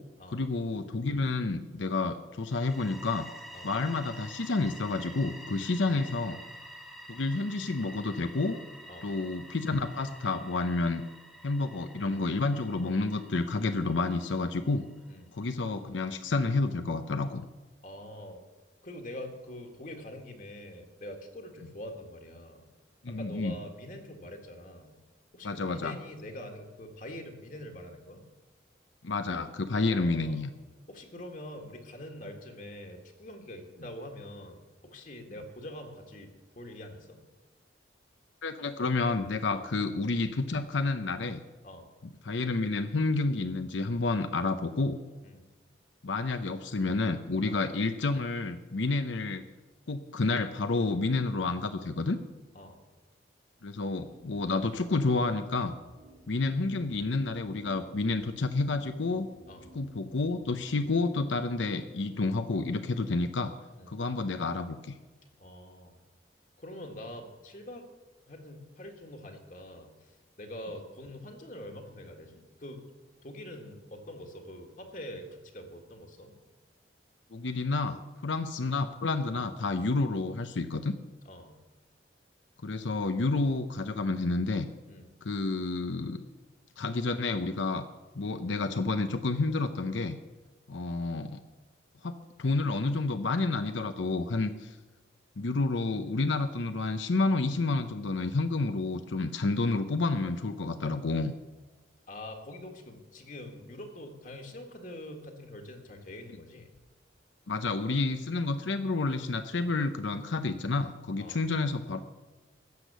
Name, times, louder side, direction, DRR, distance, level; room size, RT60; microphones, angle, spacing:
voice 1, 0.3-3.3 3.6-6.4 7.1-8.6 9.0-11.0 11.4-14.9 15.3-17.4 23.0-23.5 25.4-26.0 29.0-30.5 38.4-41.4 42.2-45.0 46.0-49.4 49.9-52.2 53.6-55.8 56.3-59.3 59.7-63.5 63.9-64.9 77.3-80.9 82.6-84.7 85.2-86.2 86.8-87.9 88.2-90.2 90.7-91.4 92.0-94.7 95.4-101.3 107.5-112.0, left 3 dB, 85° left, 8 dB, 0.7 m, -30 dB
sound 1, 2.4-15.1, equal, ahead, 1.0 m, -49 dB
voice 2, 5.7-6.4 8.9-9.1 15.1-15.3 17.8-18.4 18.8-22.6 23.1-25.0 25.3-28.2 29.7-30.4 30.9-37.2 39.5-39.7 41.6-41.9 45.2-45.4 47.4-47.6 52.5-52.8 59.5-59.7 63.8-63.9 65.4-66.0 66.6-67.9 68.3-72.8 73.2-76.3 79.3-79.4 81.3-81.5 84.9-85.1 102.1-106.7 111.2-111.4, left 1 dB, 45° left, 3 dB, 1.7 m, -45 dB
sound 2, 54.0-63.4, right 1 dB, 60° right, 3.7 m, -55 dB
13.5 x 8.2 x 6.8 m, 1.2 s
head